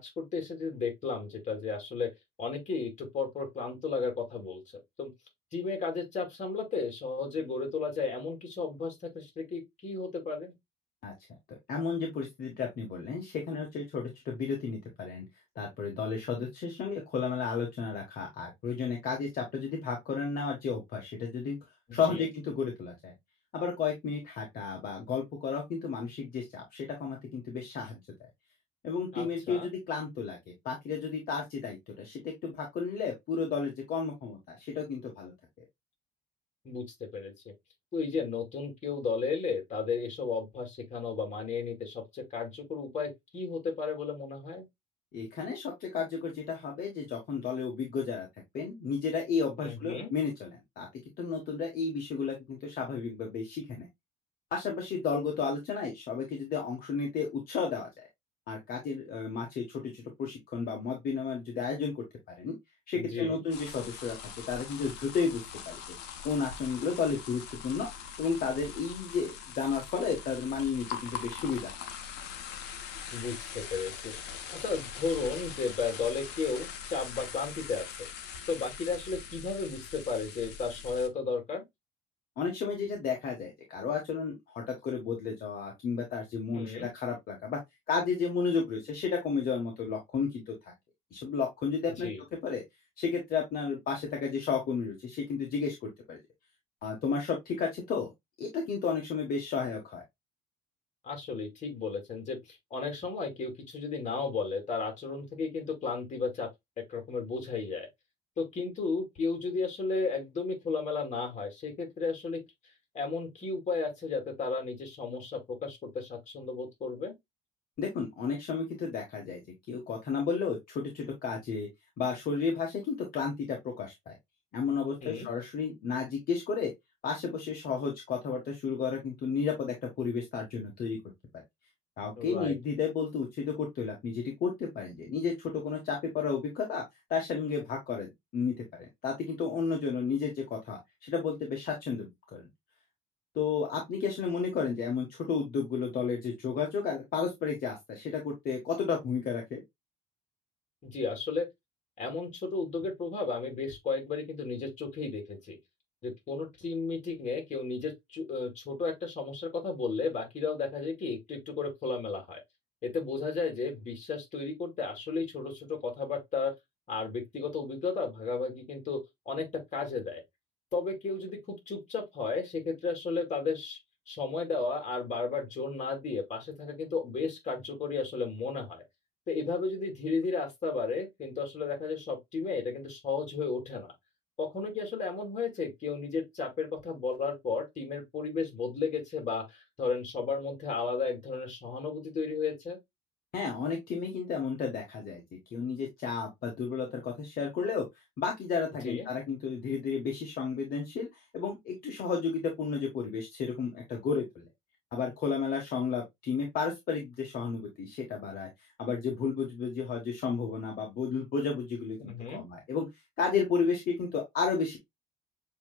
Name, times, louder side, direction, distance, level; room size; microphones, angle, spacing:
voice 1, 0.0-2.1 2.4-4.6 5.0-5.1 5.5-10.5 22.1-22.3 29.1-29.7 36.6-37.3 37.9-44.6 49.6-50.1 63.0-63.4 73.1-74.1 74.5-78.1 78.5-81.6 86.5-86.9 92.0-92.2 101.0-106.5 106.9-107.9 108.4-112.4 112.9-117.1 125.0-125.3 132.2-132.6 150.8-151.5 152.0-155.6 156.0-162.4 162.8-166.5 166.9-169.5 169.7-170.2 170.7-173.8 174.1-178.8 179.3-183.9 184.4-192.8 198.8-199.1 212.0-212.4, left 4 dB, 45° left, 2.3 m, -34 dB
voice 2, 11.7-15.3 15.5-21.6 21.9-23.1 23.5-28.0 28.8-35.3 45.1-48.3 48.5-53.9 54.5-58.1 58.5-62.0 62.4-62.6 62.9-64.2 64.5-66.0 66.2-67.9 68.2-71.8 82.4-87.6 87.9-90.7 91.1-92.6 93.0-96.2 96.8-98.1 98.4-100.0 117.8-121.7 122.0-124.1 124.5-126.7 127.0-131.0 132.0-136.8 137.1-142.5 143.3-149.6 193.3-197.9 198.2-204.5 204.9-208.5 208.8-212.9 213.2-214.8, left 5 dB, 60° left, 1.3 m, -33 dB
sound 1, 63.5-81.1, left 7 dB, 85° left, 0.8 m, -42 dB
6.8 x 2.9 x 2.2 m
cardioid pair, 110°, 17 cm